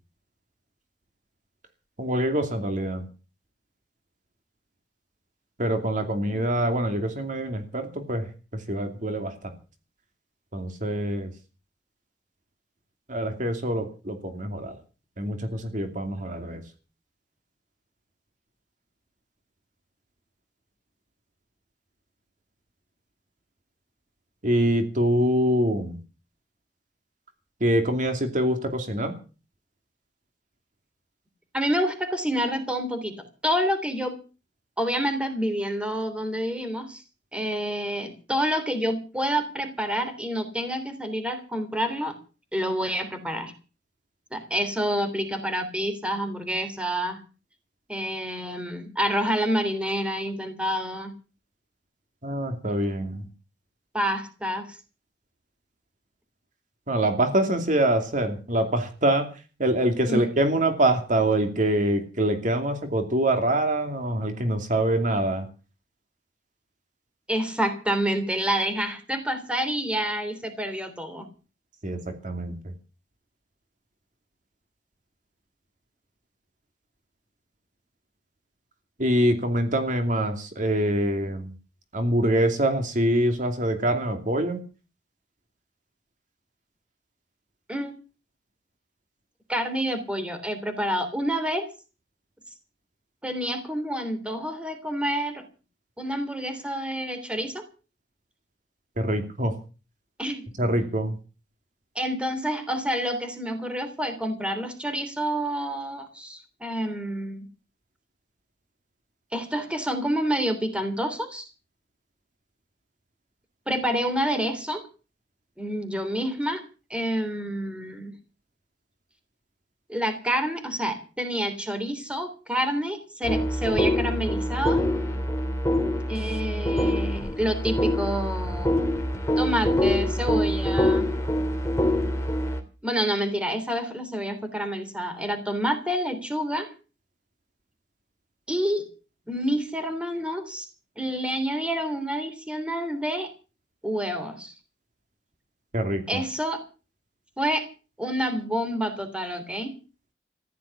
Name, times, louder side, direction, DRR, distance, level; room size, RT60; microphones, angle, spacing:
voice 1, 2.0-3.0 5.6-8.3 8.5-9.5 10.5-11.3 13.1-14.8 15.2-16.6 24.4-26.0 27.6-29.1 52.2-53.3 56.9-59.3 59.6-65.5 71.8-72.7 79.0-81.5 81.9-84.6 99.0-99.6 100.6-101.2 145.7-146.2, right 1 dB, 45° right, 6 dB, 2.6 m, -25 dB
voice 2, 31.5-33.1 33.4-34.2 34.8-37.0 37.3-42.2 42.5-43.5 44.3-47.2 47.9-51.1 53.9-54.7 60.1-60.2 67.3-71.3 87.7-87.9 89.5-91.7 93.2-95.4 96.0-97.6 100.2-100.4 101.9-107.5 109.3-111.4 113.7-114.9 115.6-116.6 116.9-118.1 119.9-124.8 126.1-128.7 129.4-131.1 132.8-136.7 138.5-138.9 139.3-140.7 141.0-143.3 143.8-144.5 146.1-146.6 147.4-147.7 148.0-149.7, equal, 5° right, 9 dB, 3.2 m, -28 dB
sound 1, 123.2-132.6, left 1 dB, 15° left, 2.8 m, -25 dB
15.0 x 11.5 x 7.1 m, 0.35 s
head